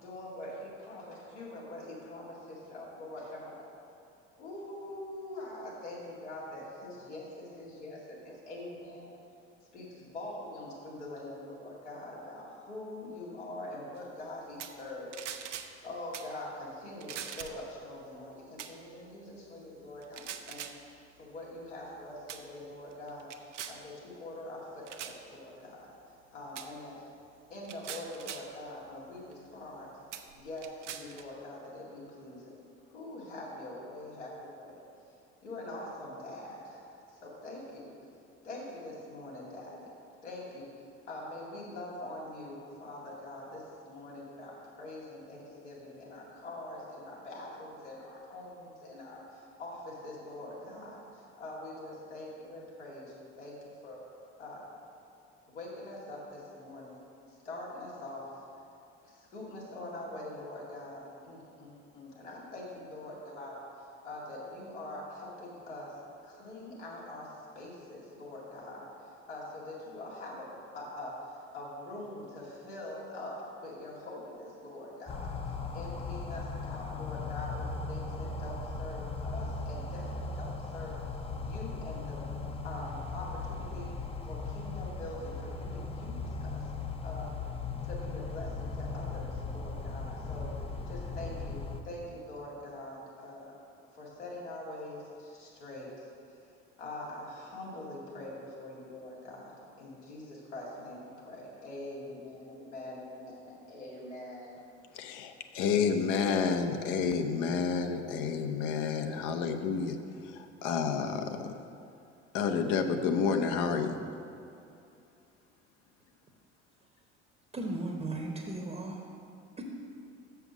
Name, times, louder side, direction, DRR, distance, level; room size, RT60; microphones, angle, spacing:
voice 1, 0.0-3.6 4.4-9.1 9.7-20.8 21.2-23.3 23.7-25.9 26.3-27.1 27.5-29.9 30.3-32.6 32.9-34.8 35.4-37.9 38.4-39.9 40.2-40.7 41.1-53.6 53.8-54.0 54.4-54.7 55.5-57.0 57.3-58.4 59.0-63.6 64.0-66.0 66.3-68.9 69.3-81.0 81.4-82.2 82.6-83.9 84.2-86.7 87.0-87.4 87.8-90.6 90.9-93.5 93.9-96.1 96.8-104.6, left 1 dB, 85° left, -5 dB, 2.1 m, -44 dB
sound 1, 14.6-14.8 15.1-15.7 16.1-16.3 17.0-17.7 18.6-18.7 20.0-20.8 21.6-21.9 22.3-22.5 22.9-23.8 24.9-25.2 26.5-26.7 27.5-28.5 29.3-29.4 30.1-31.2, right 9 dB, 90° right, 0.5 m, -42 dB
sound 2, 75.1-91.8, left 3 dB, 15° left, 0.6 m, -38 dB
voice 2, 104.9-110.0 110.2-111.6 112.3-114.0, left 6 dB, 60° left, 6 dB, 0.8 m, -30 dB
voice 3, 117.5-119.1 119.6-119.7, right 2 dB, 20° right, 2 dB, 0.9 m, -36 dB
7.0 x 5.7 x 6.1 m, 2.6 s
hypercardioid pair, 65°, 35 cm